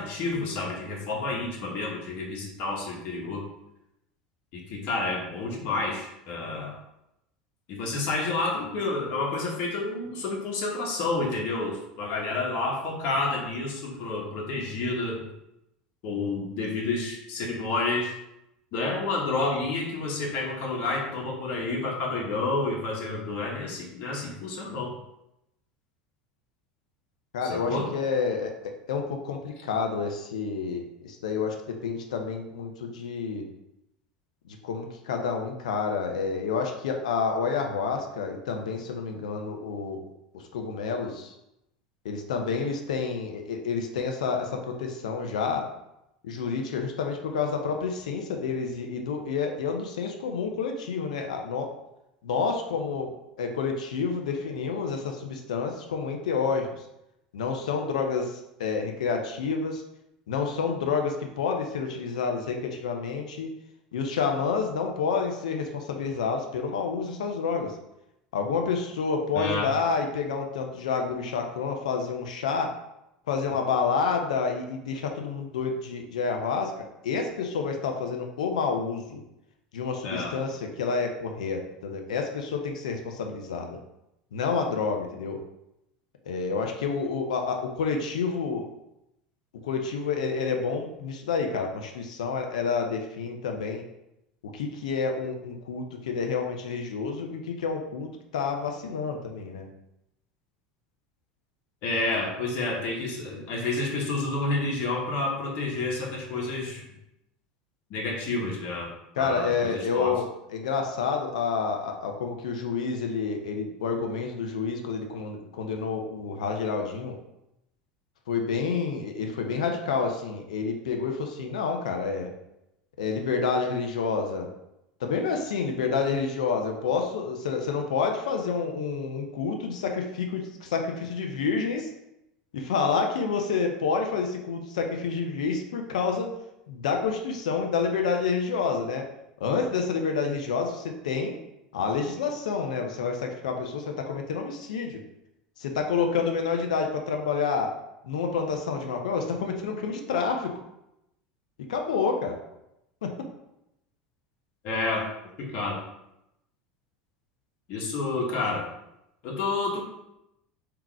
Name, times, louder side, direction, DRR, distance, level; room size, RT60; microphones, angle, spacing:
voice 1, 0.0-3.4 4.5-6.7 7.7-15.2 16.0-18.2 18.7-24.9 27.5-27.9 69.3-69.7 80.0-80.3 101.8-106.8 107.9-108.9 109.2-110.1 154.6-155.1 155.4-155.8 157.7-158.6 159.2-159.8, left 3 dB, 60° left, -2 dB, 1.4 m, -29 dB
voice 2, 27.3-28.5 28.9-31.6 31.8-33.5 34.5-40.0 40.3-41.3 42.0-45.7 46.2-51.7 52.2-56.8 57.3-59.8 60.3-63.5 63.9-67.8 68.3-72.7 73.3-79.2 79.7-83.8 84.3-85.4 86.3-88.7 89.6-93.8 94.5-99.7 109.2-117.2 118.3-122.3 123.0-124.5 125.0-131.9 132.5-136.3 136.7-139.1 139.4-141.4 141.7-145.0 145.6-147.7 148.0-150.5 151.7-152.4 153.0-153.1, left 5 dB, 80° left, 3 dB, 0.6 m, -29 dB
3.8 x 2.9 x 4.7 m, 0.85 s
hypercardioid pair, 85°, 4 cm